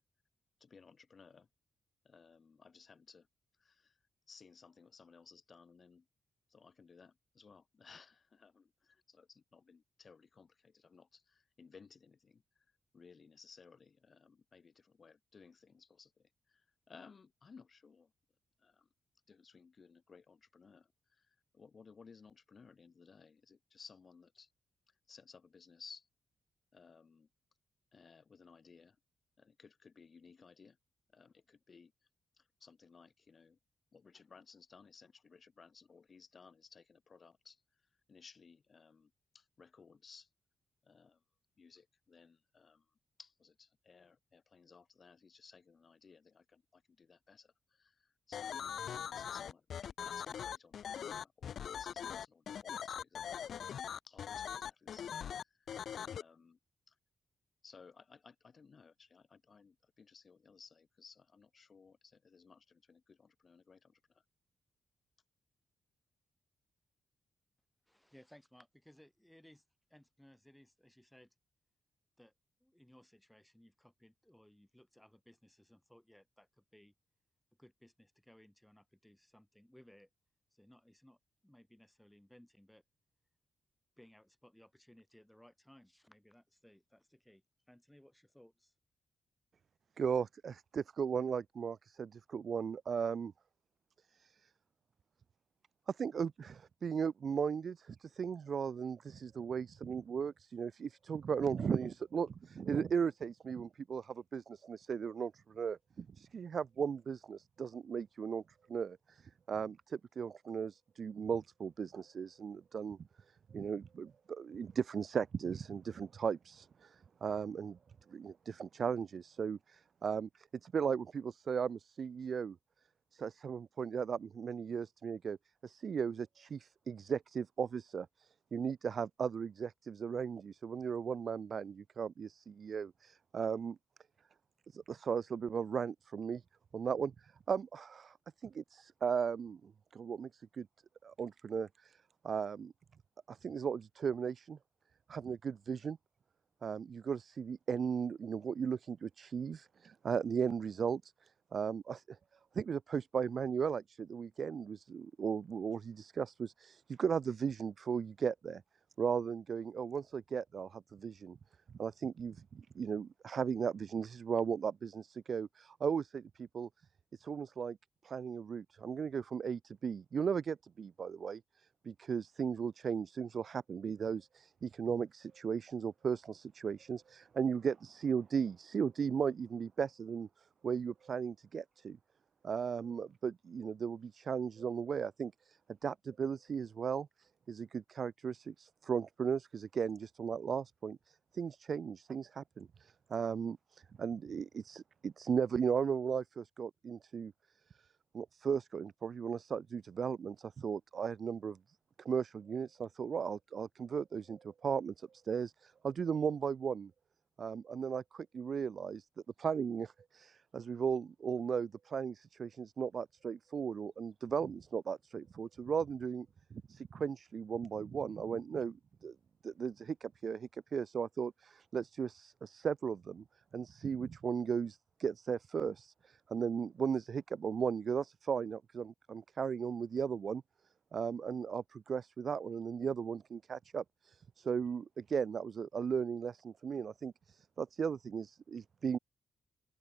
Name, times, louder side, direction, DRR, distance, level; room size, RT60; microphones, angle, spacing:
voice 1, 0.6-1.5 2.0-3.3 3.6-4.0 4.3-6.1 6.5-12.7 12.9-18.1 18.6-18.9 19.3-24.5 24.9-26.1 26.7-27.3 27.9-29.0 29.4-30.8 31.1-31.9 32.3-33.6 33.9-37.6 38.1-40.3 40.8-41.2 41.6-42.9 43.2-53.7 54.0-56.6 56.9-57.0 57.6-64.2, left 5 dB, 45° left, 6.9 m, -60 dB
sound 1, 48.3-56.2, left 8 dB, 70° left, 0.5 m, -41 dB
voice 2, 67.9-69.6 69.9-71.3 72.2-72.3 72.6-76.9 77.6-80.1 80.5-81.2 81.4-82.8 84.0-88.7, equal, 5° left, 5.5 m, -62 dB
voice 3, 90.0-93.3 94.2-94.3 95.9-108.4 108.7-109.2 109.5-113.0 113.5-117.8 118.1-122.6 123.1-125.4 125.6-133.8 134.7-136.4 136.7-138.2 138.4-140.7 141.0-142.0 142.2-142.7 143.3-144.6 145.1-146.0 146.6-152.2 152.5-158.6 159.0-161.4 161.8-166.7 167.1-167.8 168.0-171.4 171.8-180.3 180.6-182.0 182.4-197.3 198.1-201.6 202.0-206.9 207.4-209.1 209.4-216.3 216.5-219.2 219.4-223.2 223.5-230.4 230.9-239.0, right 6 dB, 55° right, 0.4 m, -36 dB
open air
cardioid pair, 105°, 0 cm